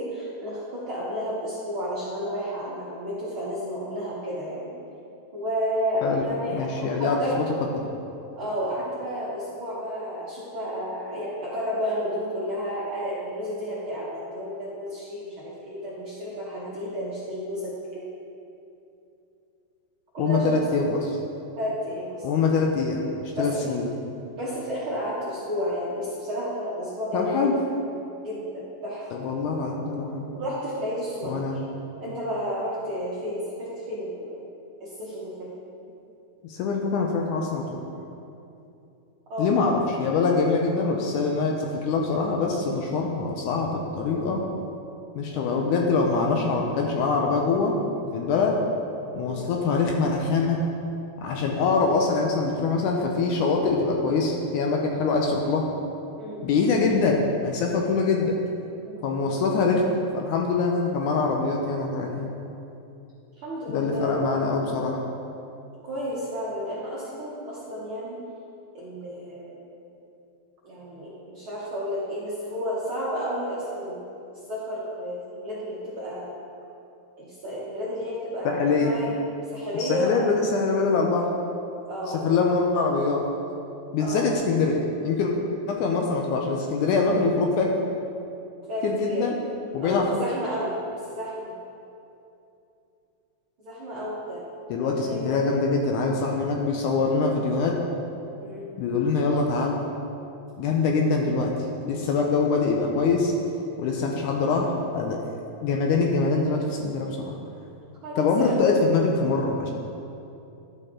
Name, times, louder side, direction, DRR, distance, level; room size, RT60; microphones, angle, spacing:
voice 1, 0.0-4.8 5.3-7.4 8.3-18.0 20.1-20.8 21.6-22.2 23.4-23.8 24.3-27.8 28.2-29.0 30.3-31.5 32.0-34.4 34.8-35.5 39.3-39.5 45.3-45.6 49.2-49.5 56.2-56.4 58.8-59.1 63.4-64.2 65.8-68.2 68.7-69.6 70.6-74.0 74.3-76.3 77.2-79.1 79.5-80.2 81.9-82.4 84.0-84.3 88.7-89.2 89.8-91.5 93.6-94.4 94.8-95.4 98.4-98.7 108.0-108.6, equal, 70° right, -8 dB, 1.2 m, -31 dB
voice 2, 6.5-7.2 20.2-21.1 22.2-23.9 27.1-27.5 29.1-30.3 31.2-31.6 36.5-37.6 39.4-44.4 45.2-47.8 48.1-48.6 49.1-50.6 51.2-55.6 56.4-58.4 59.0-59.9 60.1-62.3 63.7-65.0 78.5-78.9 79.8-81.3 82.1-83.3 83.9-85.3 85.7-87.7 88.8-89.4 89.7-90.1 94.7-97.8 98.8-99.8 100.6-101.5 101.8-103.3 103.8-107.4 108.2-109.7, left 4 dB, 80° left, 1 dB, 1.8 m, -24 dB
12.0 x 5.4 x 3.7 m, 2.7 s
omnidirectional pair, 4.1 m